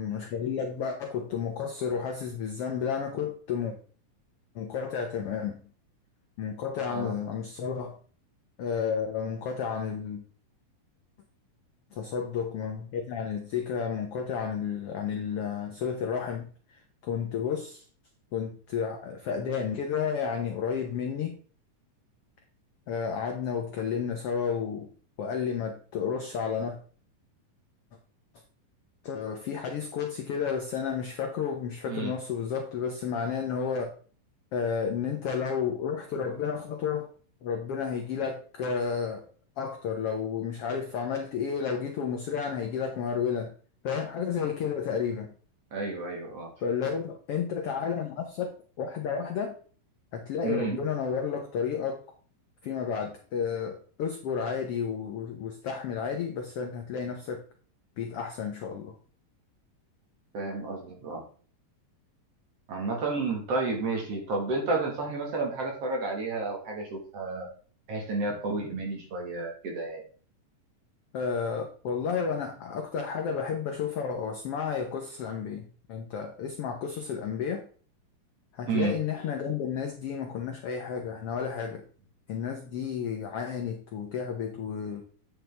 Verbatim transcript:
مش هقول لك بقى كنت مقصر وحاسس بالذنب، لا انا كنت م- منقطع تماما. منقطع عن اه. عن الصلاة، آه، منقطع عن التصدق، منقطع عن الذكر، منقطع عن ال... عن ال... صلة الرحم. كنت بص، كنت فقدان كده يعني قريب مني. آه، قعدنا واتكلمنا سوا و... وقال لي ما تقرصش على نفسك. في حديث قدسي كده بس انا مش فاكره، مش فاكر امم. نصه بالظبط، بس معناه ان هو آه، ان انت لو رحت ربنا خطوة ربنا هيجي لك آه، اكتر، لو مش عارف عملت ايه، لو جيته مسرعا هيجي لك مهرولا، فاهم حاجة زي كده تقريبا. ايوه ايوه اه. فلو انت تعالى مع نفسك واحدة واحدة هتلاقي امم. ربنا نور لك طريقك فيما بعد. آه، اصبر عادي و- و- واستحمل عادي، بس هتلاقي نفسك بقيت احسن ان شاء الله. فاهم قصدك اه. عامة. طيب ماشي، طب انت تنصحني مثلا بحاجة اتفرج عليها او حاجة اشوفها بحيث ان هي تقوي ايماني شوية كده يعني؟ أه والله، وانا اكتر حاجة بحب اشوفها واسمعها هي قصص الانبياء. انت اسمع قصص الانبياء هتلاقي امم. ان احنا جنب الناس دي ما كناش اي حاجة، احنا ولا حاجة. الناس دي عانت وتعبت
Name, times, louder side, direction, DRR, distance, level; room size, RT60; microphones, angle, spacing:
voice 1, 0.0-3.8 4.5-5.6 6.4-8.0 8.6-10.2 11.9-17.8 18.3-21.4 22.9-24.9 25.2-26.8 29.0-33.9 34.5-37.1 37.4-39.3 39.6-43.5 43.8-45.3 46.6-49.5 50.1-52.0 52.6-57.4 58.0-58.9 71.1-77.6 78.5-81.8 82.3-85.0, left 6 dB, 80° left, 4 dB, 1.3 m, -31 dB
voice 2, 45.7-46.5 50.4-50.8 60.3-61.2 62.7-67.5 67.9-70.0 78.7-78.9, right 3 dB, 50° right, 1 dB, 2.5 m, -31 dB
9.1 x 6.1 x 3.4 m, 0.41 s
omnidirectional pair, 3.9 m